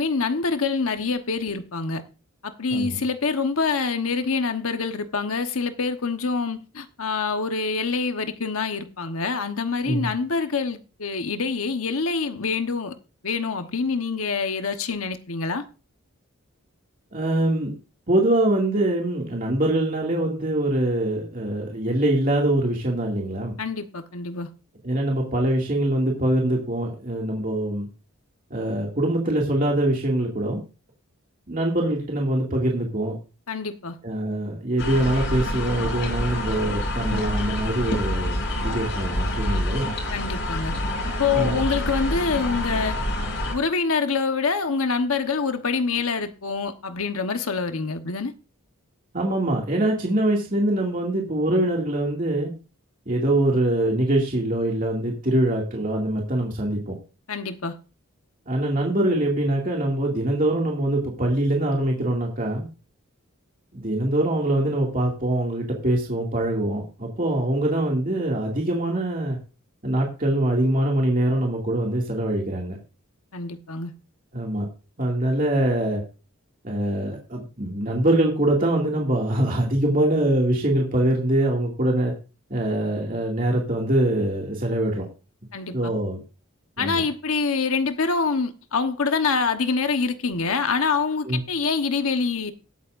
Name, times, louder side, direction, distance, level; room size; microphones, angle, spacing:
voice 1, 0.0-2.0 2.4-13.0 13.2-15.6 23.6-24.5 33.5-34.0 40.1-40.7 41.2-43.0 43.5-48.3 57.3-57.8 73.3-73.9 85.5-85.9 86.8-92.5, left 4 dB, 75° left, 1.1 m, -25 dB
voice 2, 17.1-17.7 18.1-23.5 24.8-27.9 28.5-30.6 31.5-33.2 34.0-39.9 41.3-41.6 49.1-52.5 53.1-56.9 58.5-62.6 63.7-69.4 69.8-72.7 74.3-74.6 75.0-76.0 76.6-82.1 82.5-85.1 85.7-86.2 86.8-87.0 91.2-91.4, right 1 dB, 40° right, 2.3 m, -23 dB
sound 1, 34.8-43.5, left 1 dB, 55° left, 3.9 m, -27 dB
19.0 x 8.5 x 2.5 m
head